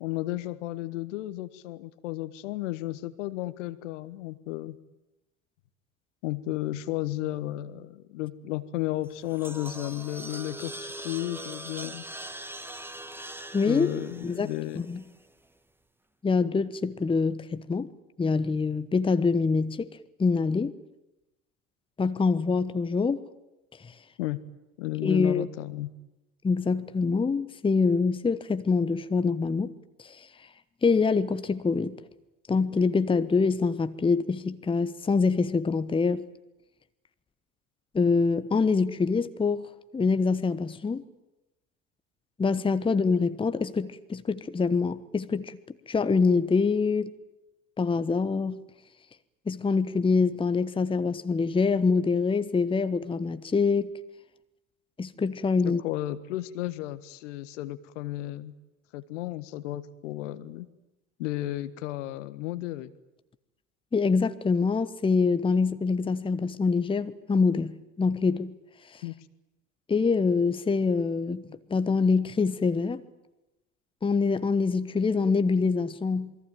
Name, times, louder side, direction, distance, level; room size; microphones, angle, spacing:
voice 1, 0.0-4.8 6.2-12.0 13.6-15.0 24.2-24.4 24.8-25.9 55.6-58.5 58.9-60.7 61.2-62.9 69.0-69.2, left 15 dB, 60° left, 1.6 m, -33 dB
sound 1, 9.0-15.3, right 1 dB, 5° right, 1.9 m, -42 dB
voice 2, 13.5-13.9 14.2-14.5 14.7-15.0 16.2-17.9 18.2-19.9 20.2-20.7 22.0-23.2 23.8-23.9 25.0-25.5 26.4-29.7 30.0-30.3 30.8-32.0 32.5-36.2 37.9-39.6 39.9-41.0 42.4-45.6 45.9-47.1 47.8-48.6 49.5-53.9 55.0-55.8 63.9-67.7 68.0-68.5 68.9-69.0 69.9-73.0 74.0-76.4, left 4 dB, 10° left, 1.1 m, -25 dB
27.5 x 21.5 x 9.1 m
figure-of-eight pair, 70°, 41 cm